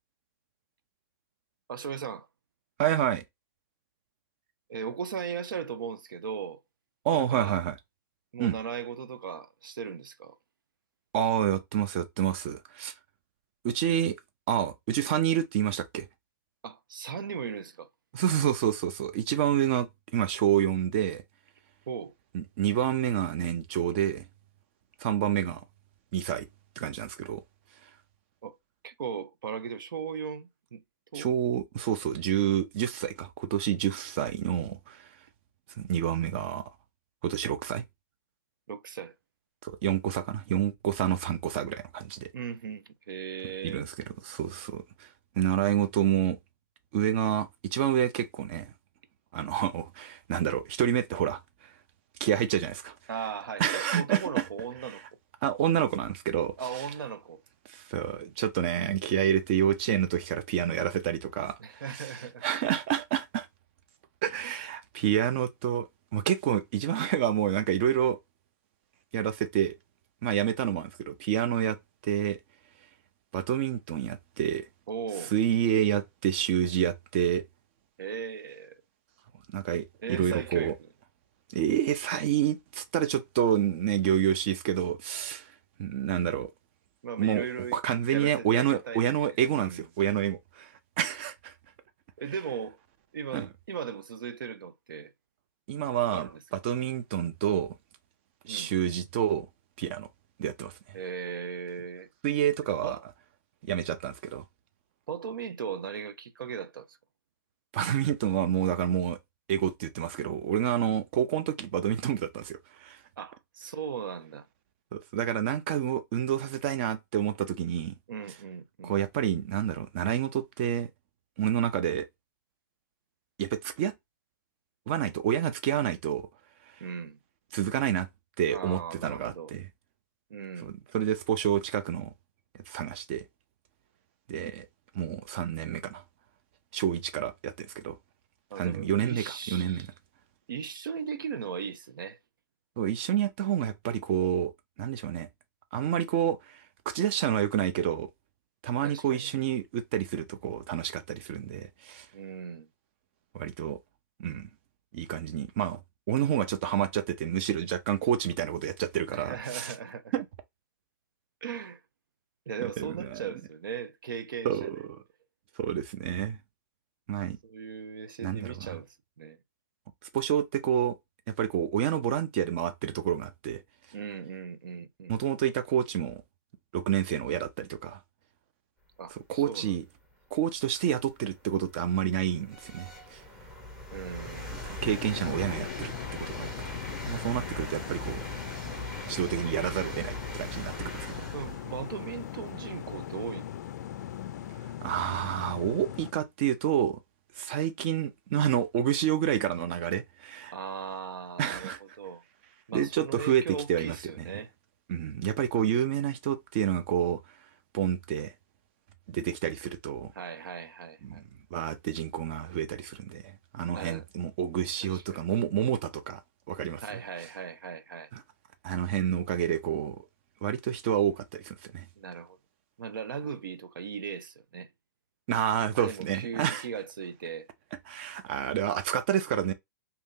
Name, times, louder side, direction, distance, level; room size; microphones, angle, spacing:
voice 1, 1.7-2.3 4.7-6.6 7.1-7.6 8.3-10.4 16.6-17.9 21.9-22.1 28.4-28.6 28.8-30.8 31.1-31.3 38.7-39.1 42.3-43.8 53.1-55.0 56.6-57.4 61.6-62.5 64.4-64.7 74.9-75.3 78.0-78.8 80.0-80.7 87.0-87.8 88.1-89.9 92.2-92.8 93.1-95.1 96.1-96.4 98.5-98.7 100.9-102.1 102.8-103.0 105.1-107.0 113.2-114.5 118.1-118.9 126.8-127.2 128.5-129.5 130.3-130.7 138.5-139.9 140.5-142.2 148.8-149.3 152.1-152.7 159.1-160.1 161.4-161.8 162.5-164.8 167.4-168.9 169.2-169.4 173.9-175.2 179.0-179.8 183.9-184.5 191.3-193.5 200.5-202.2 202.7-204.5 210.1-211.2 213.7-214.1 214.8-215.3 216.8-218.1 222.0-222.4 222.8-224.7 225.7-227.5, right 7 dB, 90° right, 0.5 m, -37 dB
voice 2, 2.8-3.2 7.0-7.7 8.4-8.6 11.1-12.9 13.6-14.2 14.5-16.1 18.1-21.2 22.3-24.2 25.0-25.6 26.1-26.5 26.8-27.4 31.1-35.1 35.8-36.6 37.2-37.8 39.6-42.3 43.6-43.9 44.2-45.1 45.4-46.4 46.9-48.7 49.3-51.7 52.2-52.9 53.6-54.4 55.4-56.9 57.7-61.6 61.9-63.5 64.2-68.2 69.1-69.7 70.2-71.8 72.0-72.4 73.3-74.7 75.3-77.4 79.5-80.7 81.5-85.5 85.8-86.5 87.2-87.4 87.7-90.7 91.0-91.5 93.3-93.5 95.7-96.3 96.6-97.8 98.4-99.5 99.8-100.1 100.4-100.7 102.2-103.0 103.6-104.4 107.7-109.2 109.5-113.0 114.9-117.9 118.8-120.9 121.4-122.1 123.4-123.9 124.9-126.3 127.5-128.1 128.4-129.6 130.6-132.1 132.7-133.2 134.3-134.7 134.9-136.0 136.7-138.0 138.6-139.9 142.8-144.5 144.8-145.3 145.7-146.6 146.9-148.1 148.6-152.1 153.3-153.8 154.2-154.5 154.9-155.8 156.1-159.7 160.1-160.2 162.8-163.2 164.4-165.0 165.6-166.4 167.1-167.4 168.2-168.8 170.1-171.0 171.3-173.6 175.1-176.2 176.7-178.0 179.1-179.8 180.3-183.2 184.7-186.8 187.0-188.2 189.1-191.3 194.8-197.0 197.4-200.5 201.4-201.8 202.7-203.4 203.7-204.2 204.9-207.2 207.7-208.3 209.1-210.1 211.0-211.2 211.5-216.2 216.5-217.0 218.1-218.2 218.6-220.0 220.4-221.9 225.3-226.7 227.9-229.5, right 10 dB, 35° right, 0.5 m, -28 dB
sound 1, 180.1-180.2 180.8-195.6, left 1 dB, 5° right, 0.8 m, -41 dB
sound 2, 184.8-196.1, left 11 dB, 55° left, 0.4 m, -40 dB
2.8 x 2.6 x 3.5 m
hypercardioid pair, 160°, 11 cm